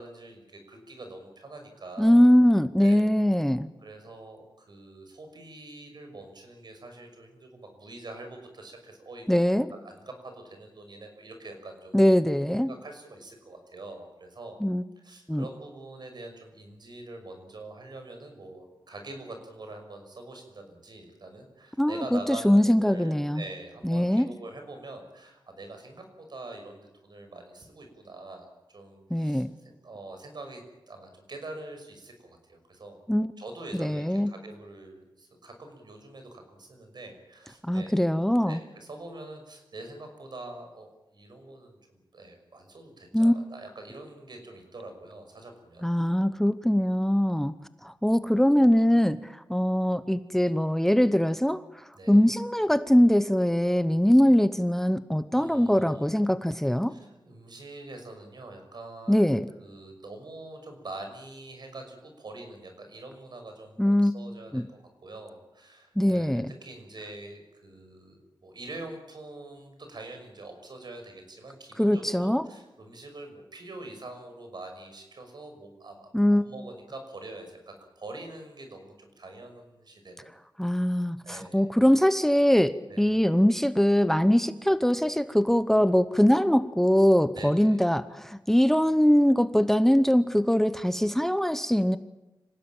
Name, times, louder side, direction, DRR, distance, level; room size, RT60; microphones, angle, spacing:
voice 1, 0.0-2.2 2.8-3.1 3.8-9.4 9.7-12.0 12.6-14.6 15.0-33.0 33.4-38.0 38.5-45.9 52.0-52.3 55.3-56.2 56.9-59.3 59.6-76.1 76.4-80.3 81.2-81.6 82.9-83.1 87.3-87.8, right 2 dB, 65° right, 5 dB, 6.0 m, -44 dB
voice 2, 2.0-3.7 9.3-9.7 11.9-12.7 14.6-14.8 15.3-15.4 21.8-23.4 23.8-24.3 29.1-29.5 33.1-33.3 33.8-34.3 37.6-38.6 43.1-43.3 45.8-47.5 47.8-57.0 59.1-59.4 63.8-64.1 64.5-64.6 66.0-66.5 71.8-72.4 76.1-76.4 80.6-92.0, equal, 5° left, 13 dB, 0.9 m, -22 dB
26.5 x 17.0 x 9.0 m, 0.99 s
wide cardioid pair, 75°, 8 cm